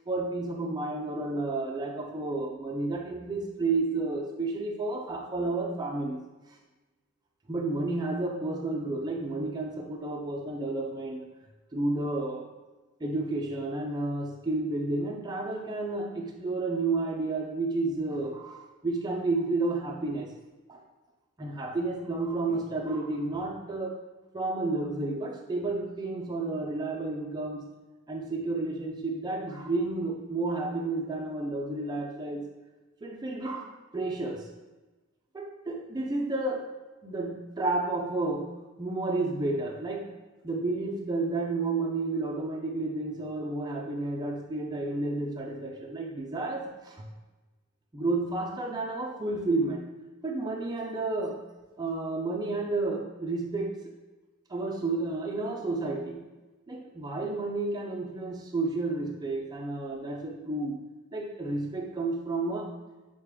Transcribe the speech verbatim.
for peace of a mind or a la- lack of uh, money that increase stress, uh, especially for fa- for our families. But money has a personal growth, like money can support our personal development through the education and uh, skill building, and travel can uh, explore a new ideas which is uh, which can be increase our happiness. And happiness comes from a stability, not uh, from a luxury, but stable routines or uh, reliable incomes and secure relationship that bring more happiness than our luxury lifestyles filled, filled with pressures. But this is the the trap of uh, more is better, like the beliefs that, that more money will automatically brings our more happiness, that's create a endless dissatisfaction, like desires growth faster than our fulfillment. But money and the uh, money and uh, respects our so, uh, in our society, like while money can influence social respects, and uh, that's a true, like respect comes from a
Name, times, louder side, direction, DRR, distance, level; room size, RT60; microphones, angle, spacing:
voice 1, 0.1-6.2 7.5-11.2 11.7-12.5 13.0-20.3 20.7-20.8 21.4-24.0 24.3-27.7 28.1-32.4 33.0-34.5 35.3-36.7 37.0-38.5 38.8-40.1 40.4-47.1 47.9-49.8 50.2-51.4 51.8-53.8 54.5-56.2 56.7-60.8 61.1-62.8, right 2 dB, 20° right, 0 dB, 0.4 m, -31 dB
3.9 x 2.2 x 3.4 m, 1.2 s
head